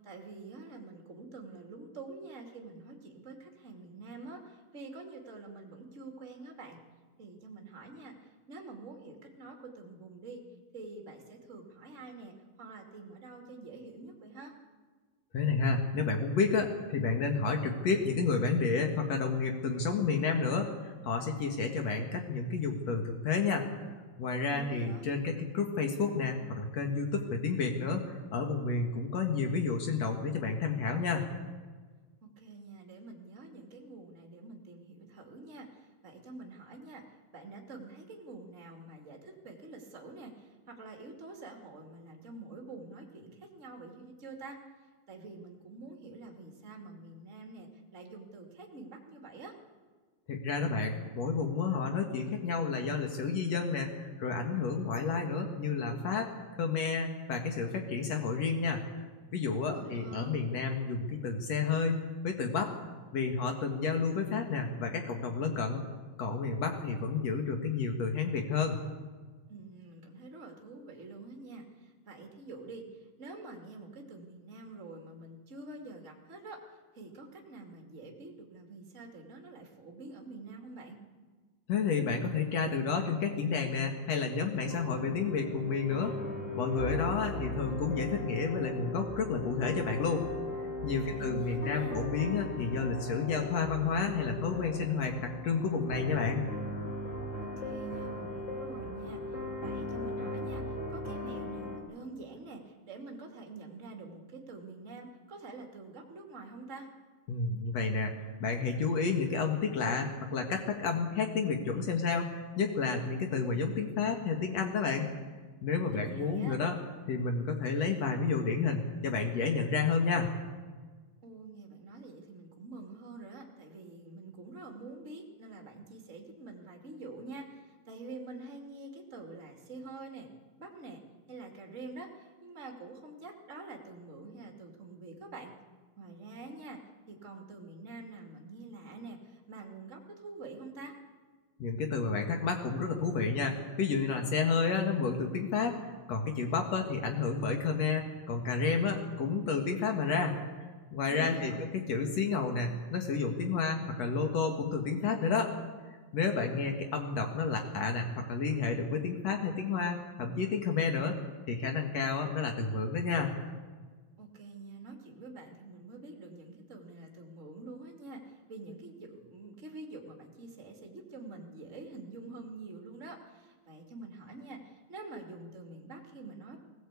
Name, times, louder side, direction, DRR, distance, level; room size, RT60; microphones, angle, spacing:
voice 1, 0.0-6.8 7.2-10.4 10.7-14.5 24.5-25.0 32.2-37.0 37.3-44.6 45.1-49.5 59.5-60.4 69.5-76.6 76.9-81.0 90.9-92.0 97.4-106.9 115.9-116.6 121.2-130.3 130.6-131.0 131.3-135.5 136.0-136.8 137.1-140.9 151.1-151.6 164.2-176.6, right 3 dB, 35° right, 1 dB, 1.1 m, -47 dB
voice 2, 15.3-23.6 24.2-31.3 50.3-56.3 56.6-58.8 59.3-62.7 63.1-65.8 66.2-68.8 81.7-86.1 86.6-90.2 90.8-96.4 107.3-108.1 108.4-115.1 115.6-116.8 117.1-120.3 141.6-145.8 146.1-150.3 150.9-155.5 156.1-161.2 161.5-163.3, left 5 dB, 80° left, 4 dB, 1.4 m, -31 dB
sound 1, 84.7-101.8, left 1 dB, 25° left, 1.8 m, -38 dB
20.0 x 18.5 x 8.3 m, 1.4 s
omnidirectional pair, 5.8 m